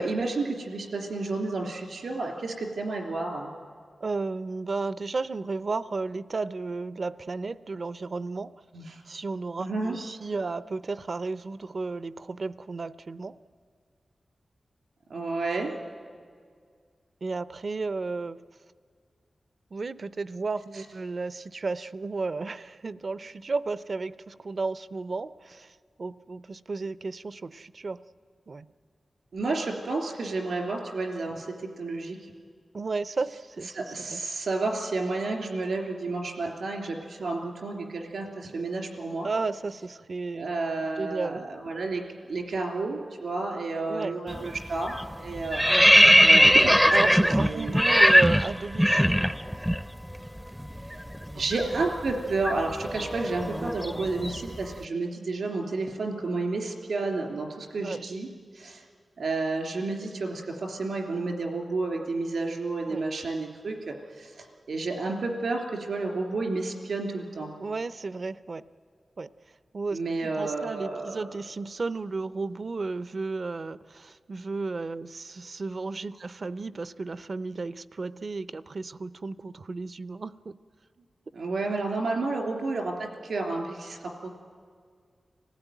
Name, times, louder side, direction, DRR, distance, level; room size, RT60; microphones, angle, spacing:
voice 1, 0.0-3.5 8.7-9.0 9.6-10.0 15.1-15.7 29.3-32.3 33.7-39.3 40.3-47.7 51.3-58.3 58.5-58.8 59.2-67.5 69.9-71.2 81.3-84.3, right 3 dB, 90° right, 2 dB, 3.2 m, -31 dB
voice 2, 4.0-8.5 9.1-13.4 17.2-18.4 19.7-25.7 26.0-28.0 28.5-28.7 32.7-34.2 39.2-40.5 41.0-41.4 43.9-44.2 45.7-45.9 46.9-49.3 57.8-58.1 62.9-63.0 67.6-68.6 69.2-69.3 69.7-80.6, right 3 dB, 60° right, 15 dB, 0.6 m, -33 dB
sound 1, 44.3-44.6 44.9-49.8 50.1-50.3 50.6-54.6, equal, ahead, 0.5 m, -20 dB
24.5 x 15.5 x 9.3 m, 2.1 s
cardioid pair, 65°, 0 cm